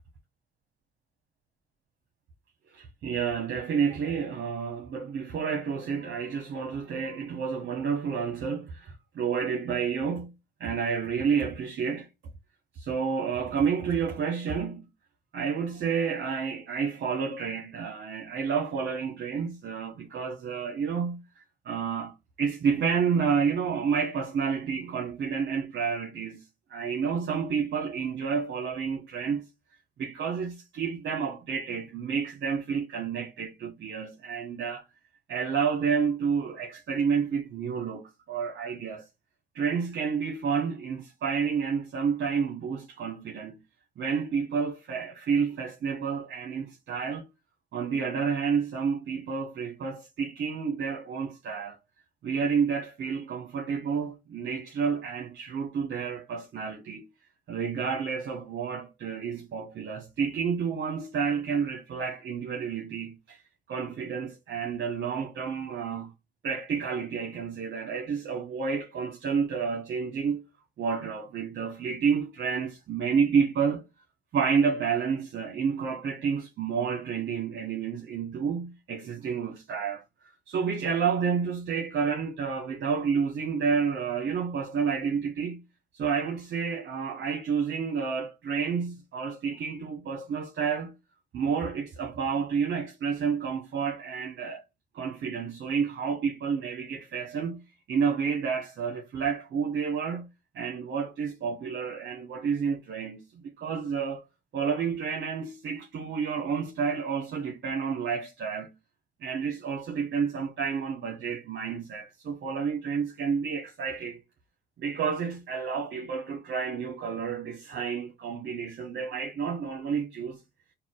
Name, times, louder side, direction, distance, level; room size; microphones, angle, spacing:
voice 1, 2.7-10.3 10.6-12.1 12.8-14.8 15.3-21.2 21.6-26.4 26.7-29.5 30.0-34.8 35.3-39.1 39.5-43.6 44.0-47.2 47.7-51.8 52.2-57.0 57.5-63.4 63.7-66.1 66.4-70.4 70.8-73.8 74.3-85.6 85.9-90.9 91.3-94.6 94.9-97.6 97.9-100.3 100.5-104.3 104.5-108.7 109.2-114.2 114.8-120.4, right 6 dB, 60° right, 1.0 m, -30 dB
4.3 x 2.3 x 3.8 m
cardioid pair, 90°, 20 cm